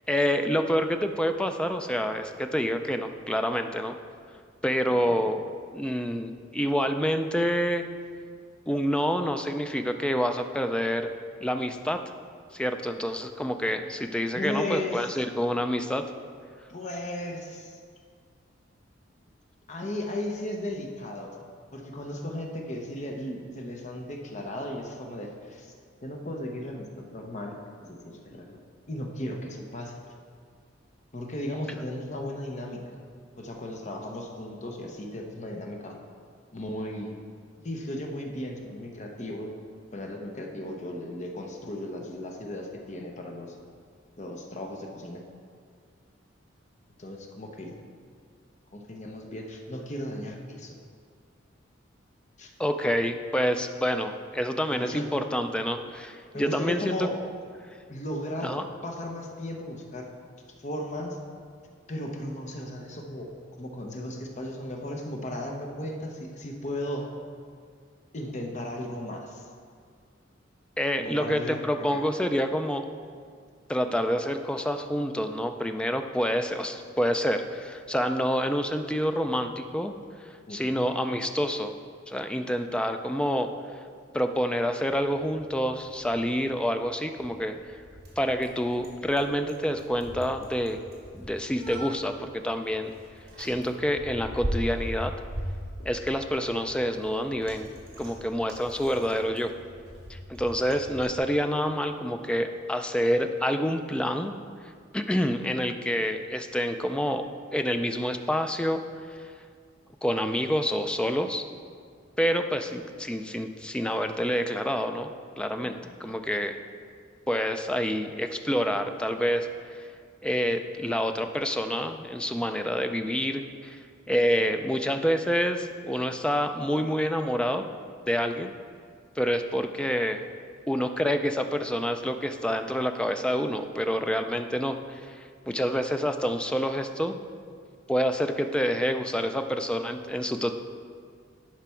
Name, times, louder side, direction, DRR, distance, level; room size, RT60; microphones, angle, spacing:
voice 1, 0.0-3.9 4.6-5.4 5.7-7.9 8.7-11.1 11.4-12.0 12.5-16.1 52.6-57.1 58.4-58.6 70.8-72.9 73.7-79.9 80.5-81.7 82.1-83.5 84.1-87.6 88.2-90.8 91.1-92.9 93.4-95.1 95.8-97.7 98.0-99.5 100.1-104.3 104.6-107.3 107.5-108.8 110.0-111.4 112.2-115.1 115.4-116.6 117.3-119.5 119.8-119.9 120.2-123.8 124.1-127.7 128.1-128.5 129.2-130.2 130.7-137.2 137.9-140.5, equal, 5° left, 7 dB, 0.4 m, -27 dB
voice 2, 4.9-5.2 14.3-15.1 16.7-17.8 19.7-21.4 21.7-25.7 26.0-28.6 28.9-29.9 31.1-33.0 33.4-36.0 36.5-37.2 37.6-39.5 39.9-43.6 44.2-45.2 47.0-47.7 48.7-50.8 52.4-52.5 54.7-55.0 56.3-57.1 57.9-60.1 60.6-61.2 61.9-63.3 63.6-67.1 68.1-69.5 71.0-72.0 80.5-80.8 115.6-116.1, left 1 dB, 40° left, 1 dB, 0.9 m, -36 dB
Bicycle, 85.1-101.2, equal, 50° right, 2.0 m, -40 dB
10.5 x 5.0 x 4.4 m, 2.1 s
head